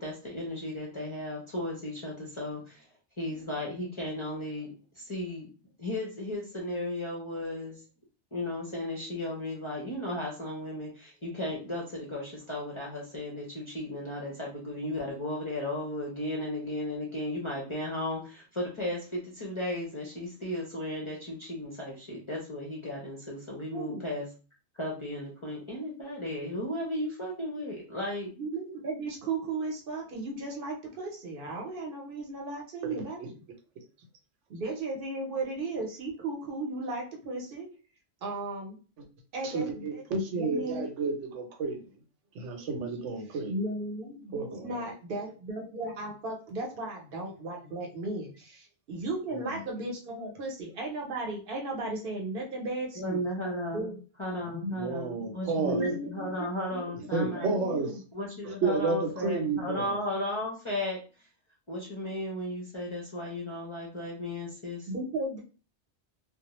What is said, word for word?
that's the energy that they have towards each other. So he's like, he can only see his his scenario was, you know what I'm saying, that she already, like, you know how some women, you can't go to the grocery store without her saying that you cheating and all that type of good. You got to go over that over again and again and again. You might been home for the past fifty-two days and she's still swearing that you cheating type shit. That's what he got into. So we moved past her being the queen. Anybody, whoever you fucking with, like, That bitch cuckoo as fuck and you just like the pussy. I don't have no reason to lie to you, baby. That just is what it is. She cuckoo, you like the pussy. Um, and, So and, the and, pussy and ain't then that good to go crazy. To have somebody going crazy. no, Fuck it's all that. not. That that's why I fuck. That's why I don't like black men. You can like a bitch for her pussy. Ain't nobody, ain't nobody saying nothing bad to you. Linda, hold on, hold on, hold on. Whoa, What you pause. just, hold on, hold on, time out. Pause. What you, Still hold on, another fact, crazy hold on, pause. hold on, fact. What you mean when you say that's why you don't like black men, sis? Because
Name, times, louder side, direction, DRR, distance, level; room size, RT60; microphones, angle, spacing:
voice 1, 0.0-2.8 3.2-5.5 5.8-7.8 8.3-24.3 24.7-28.3 53.0-57.5 58.1-61.3 61.7-64.9, left 1 dB, 40° left, -4 dB, 0.4 m, -35 dB
voice 2, 23.7-24.1 28.4-33.4 34.5-37.7 38.2-38.8 39.3-40.0 40.4-40.9 43.5-53.2 53.7-54.0 54.4-54.7 55.7-56.3 56.7-56.8 57.3-57.9 64.9-65.4, right 2 dB, 55° right, 0 dB, 0.9 m, -35 dB
voice 3, 32.8-33.3 39.0-39.1 39.4-41.8 42.3-43.6 44.3-44.9 49.3-49.6 54.7-55.9 56.9-57.9 58.4-60.0, right 4 dB, 85° right, 4 dB, 1.0 m, -31 dB
2.3 x 2.0 x 2.9 m, 0.36 s
omnidirectional pair, 1.2 m